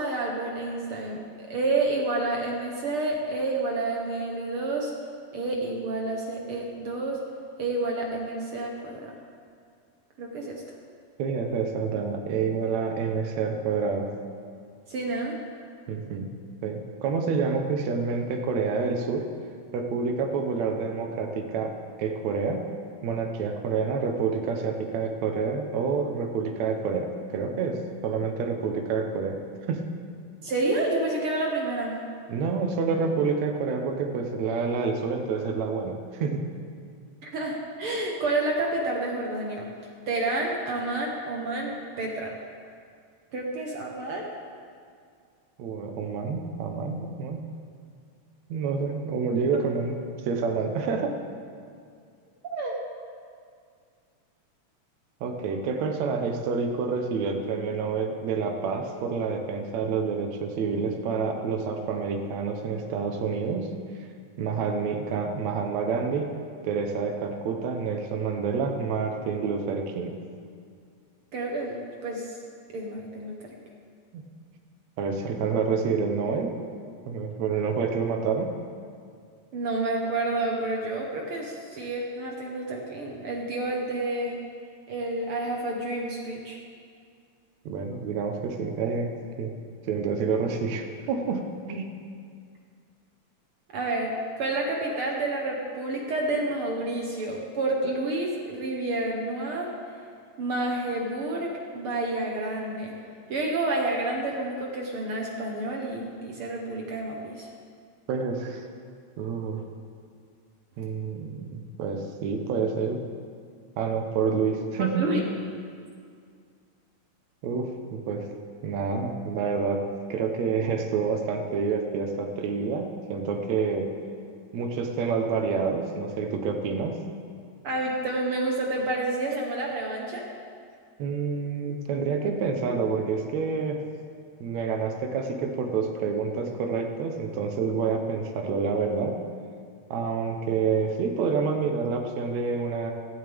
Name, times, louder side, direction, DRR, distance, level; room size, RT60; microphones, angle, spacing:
voice 1, 0.0-4.9 5.3-7.2 7.6-9.1 10.2-10.6 14.9-15.4 30.4-32.0 37.2-39.7 40.1-42.3 43.3-44.3 49.5-49.6 52.4-52.8 71.3-72.4 72.7-73.4 79.5-84.4 84.9-86.6 93.7-99.7 100.4-102.9 103.3-107.5 115.0-115.2 127.6-130.3, right 2 dB, 55° right, 0 dB, 1.8 m, -29 dB
voice 2, 11.2-14.1 15.9-16.3 16.6-19.2 19.7-22.6 23.0-29.4 29.7-29.8 32.3-36.4 45.6-47.5 48.5-50.0 50.2-51.2 55.2-63.7 64.4-66.3 66.6-70.1 74.1-74.2 75.0-76.5 77.1-78.5 87.7-89.1 89.4-89.5 89.9-91.9 108.1-108.6 109.2-109.6 110.8-113.0 113.8-115.1 117.4-118.3 118.6-123.9 124.5-126.9 131.0-133.8 134.4-139.2 139.9-142.9, right 5 dB, 75° right, 4 dB, 2.3 m, -28 dB
17.5 x 14.5 x 3.5 m, 2.2 s
omnidirectional pair, 3.3 m